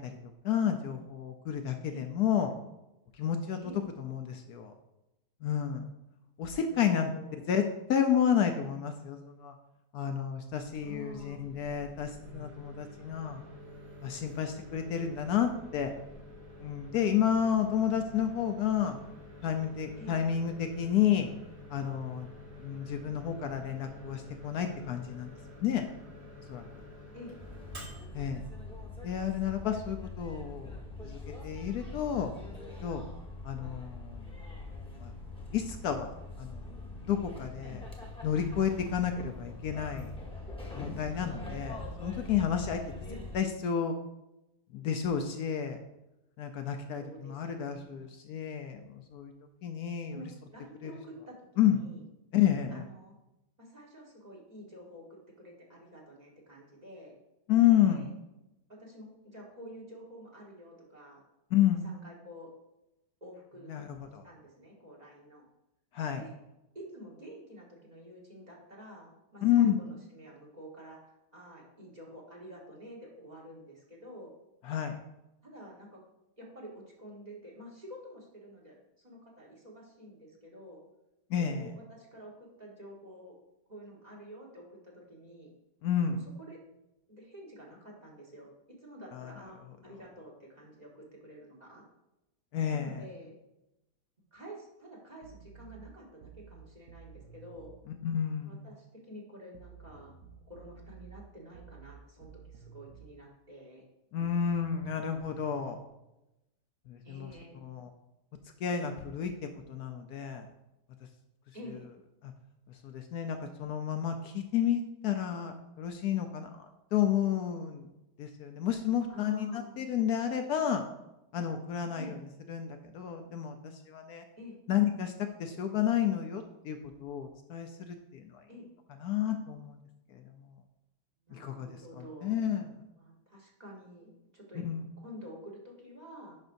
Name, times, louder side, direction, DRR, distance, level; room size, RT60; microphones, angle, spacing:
voice 1, 0.0-2.5 3.2-3.6 4.0-4.7 5.4-5.8 6.4-7.1 7.5-7.6 7.9-9.5 9.9-13.4 14.0-15.9 16.6-19.0 19.4-21.3 21.7-22.3 22.6-25.9 26.5-26.6 28.1-28.4 29.0-30.8 31.0-32.3 32.8-33.0 33.4-34.4 35.0-35.1 35.5-36.7 37.0-37.8 38.2-40.1 40.6-42.8 43.3-43.9 44.7-45.8 46.4-49.3 49.6-50.2 50.8-50.9 51.6-51.8 52.3-52.8 57.5-58.1 61.5-61.8 63.7-64.2 65.9-66.2 69.4-69.8 74.6-75.0 81.3-81.7 85.8-86.2 89.1-89.2 92.5-93.0 97.9-98.6 104.1-105.8 106.9-107.3 107.6-107.9 108.6-109.3 109.7-110.5 112.2-112.3 112.8-116.7 116.9-117.9 118.2-120.8 121.3-122.1 122.5-124.2 124.7-125.1 125.4-128.4 129.0-129.8 130.1-130.5 131.3-131.7 132.2-132.7 134.6-134.8, left 9 dB, 70° left, 6 dB, 1.1 m, -31 dB
voice 2, 6.4-7.5 10.8-11.5 20.0-20.2 27.1-27.4 37.7-37.8 43.0-43.3 47.0-48.1 50.1-52.0 52.7-53.2 53.6-57.1 57.8-58.1 58.7-61.2 61.6-62.5 63.2-63.8 64.2-65.4 66.1-66.3 66.7-74.3 75.4-76.0 76.4-80.8 81.4-83.4 83.7-85.5 86.1-86.6 87.1-91.8 92.7-93.3 94.3-97.7 98.4-100.1 100.5-103.9 107.0-107.6 111.5-111.8 119.1-119.8 121.9-122.2 124.4-124.6 128.5-128.7 131.3-132.3 133.0-134.6 135.0-136.4, equal, 25° right, -3 dB, 1.4 m, -49 dB
Microwave oven, 10.6-29.3, left 1 dB, 50° right, 3.0 m, -49 dB
sound 1, 27.4-43.4, left 2 dB, 5° left, 1.0 m, -43 dB
sound 2, 95.2-97.8 99.5-103.2 104.2-105.9, right 7 dB, 80° right, 1.4 m, -52 dB
10.5 x 5.4 x 2.6 m, 0.92 s
omnidirectional pair, 1.8 m